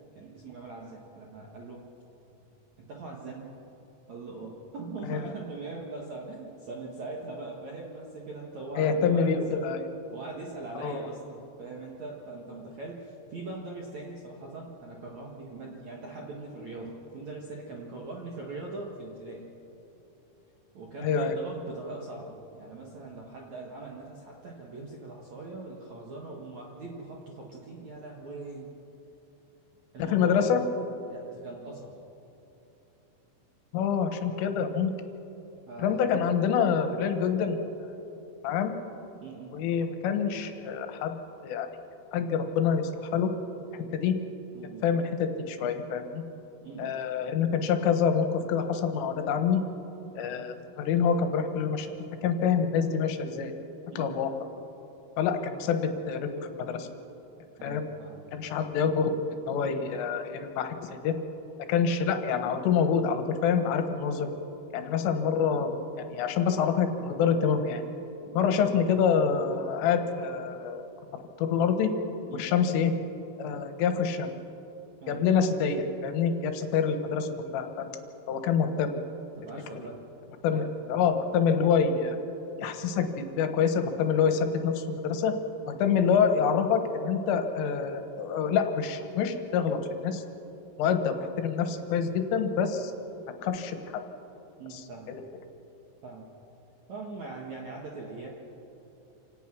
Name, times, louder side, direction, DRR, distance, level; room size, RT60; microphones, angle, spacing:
voice 1, 0.2-1.8 2.8-3.5 4.1-9.6 10.1-19.5 20.7-28.7 29.9-30.5 31.1-32.0 35.7-36.1 39.2-39.6 44.5-44.9 46.6-47.0 53.9-54.2 57.6-58.6 68.2-68.4 72.3-72.5 75.0-75.4 79.4-80.0 80.5-80.7 94.6-95.2 96.0-96.3 96.9-98.3, right 3 dB, 60° right, -2 dB, 1.9 m, -41 dB
voice 2, 8.8-9.8 10.8-11.1 21.0-21.3 30.0-30.6 33.7-34.9 35.8-37.9 38.4-38.8 39.5-41.2 41.4-41.7 42.1-42.8 43.1-43.3 43.7-44.2 44.8-46.2 46.8-49.6 50.2-51.9 52.2-53.5 54.0-54.3 55.2-56.9 57.6-57.9 58.3-59.1 59.5-61.1 61.7-64.3 64.7-65.8 66.1-67.8 68.4-70.8 71.4-71.9 72.3-72.9 73.4-74.3 75.1-77.9 78.3-78.9 80.4-82.2 82.6-85.3 85.7-90.2 90.8-92.9 93.4-93.8 94.7-94.8, left 6 dB, 80° left, 7 dB, 3.7 m, -26 dB
28.0 x 18.0 x 6.1 m, 3.0 s
omnidirectional pair, 5.8 m